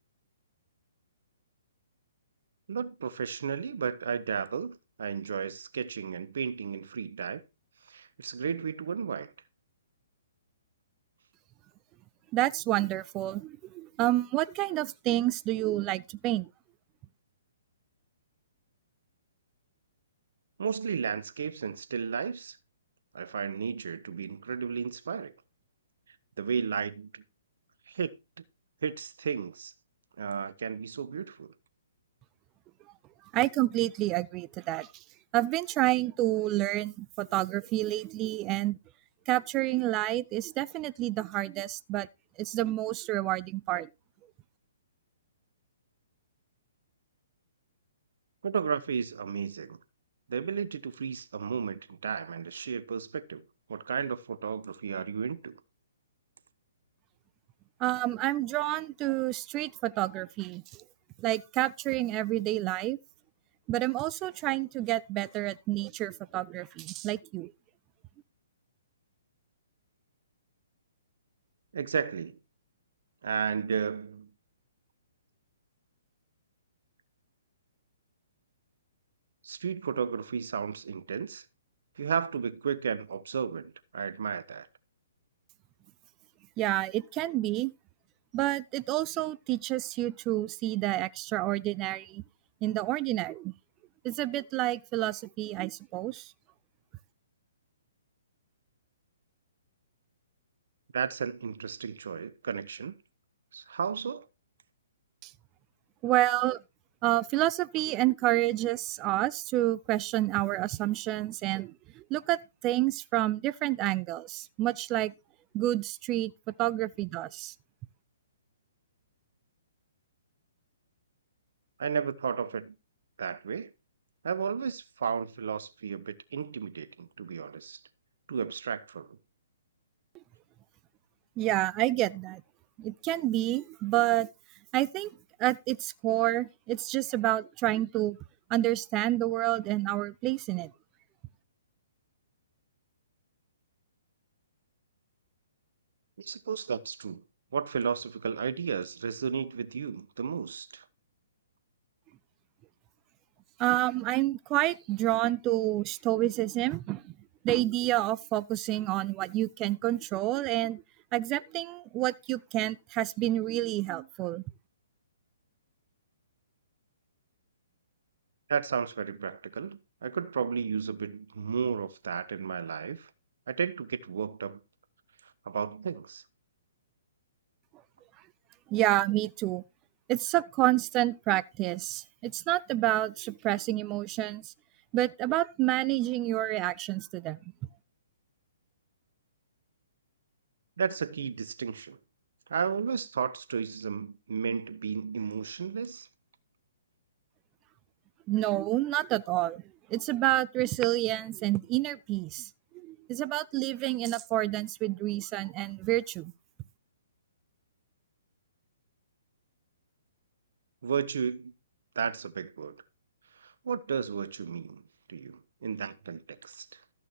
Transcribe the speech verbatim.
Not professionally, but I dabble. I enjoy sketching and painting in free time. It's a great way to unwind. That's wonderful. Um, what kind of things do you like to paint? Mostly landscapes and still lifes. I find nature to be incredibly inspiring. The way light hit hits things uh, can be so beautiful. I completely agree to that. I've been trying to learn photography lately, and capturing light is definitely the hardest, but it's the most rewarding part. Photography is amazing. The ability to freeze a moment in time and a sheer perspective. What kind of photography are you into? Um, I'm drawn to street photography, like capturing everyday life, but I'm also trying to get better at nature photography, like you. Exactly. And uh, street photography sounds intense. You have to be quick and observant. I admire that. Yeah, it can be, but it also teaches you to see the extraordinary in the ordinary. It's a bit like philosophy, I suppose. That's an interesting choice connection. How so? Well, uh, philosophy encourages us to question our assumptions and look at things from different angles, much like good street photography does. I never thought of it that way. I've always found philosophy a bit intimidating, to be honest, too abstract for me. Yeah, I get that. It can be, but I think at its core, it's just about trying to understand the world and our place in it. I suppose that's true. What philosophical ideas resonate with you the most? Um, I'm quite drawn to Stoicism, the idea of focusing on what you can control and accepting what you can't has been really helpful. That sounds very practical. I could probably use a bit more of that in my life. I tend to get worked up about things. Yeah, me too. It's a constant practice. It's not about suppressing emotions, but about managing your reactions to them. That's a key distinction. I always thought Stoicism meant being emotionless. No, not at all. It's about resilience and inner peace. It's about living in accordance with reason and virtue. Virtue, that's a big word. What does virtue mean to you in that context?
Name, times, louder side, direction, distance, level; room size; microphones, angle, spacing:
voice 1, 2.7-7.4 7.9-9.3 20.6-22.6 23.1-25.3 26.4-27.2 27.9-28.4 28.8-29.7 30.2-31.5 48.4-49.8 50.3-53.4 53.7-55.6 71.7-72.4 73.2-74.3 79.4-81.4 82.0-84.7 100.9-102.9 103.5-104.2 121.8-122.8 123.2-123.7 124.2-127.8 128.3-129.2 146.2-147.2 147.5-150.8 168.5-173.1 173.5-174.6 175.4-176.2 190.8-192.0 192.5-196.1 210.8-211.5 211.9-212.8 213.4-214.8 215.1-216.8, right 6 dB, 70° right, 1.1 m, -33 dB
voice 2, 12.3-16.5 33.3-34.9 35.3-38.8 39.3-42.1 42.4-43.9 57.8-60.6 61.2-63.0 63.7-67.5 86.6-87.7 88.3-92.2 92.6-93.5 94.0-96.3 105.2-105.3 106.0-106.6 107.0-112.4 112.6-115.1 115.5-116.3 116.6-117.5 131.4-132.4 132.8-134.3 134.7-135.1 135.4-138.2 138.5-140.7 153.6-157.1 157.4-160.8 161.1-164.4 178.7-179.6 180.1-184.5 184.9-187.4 198.3-199.6 199.9-202.5 202.7-206.3, right 16 dB, 25° right, 0.5 m, -29 dB
13.5 x 6.3 x 4.3 m
hypercardioid pair, 135°, 0 cm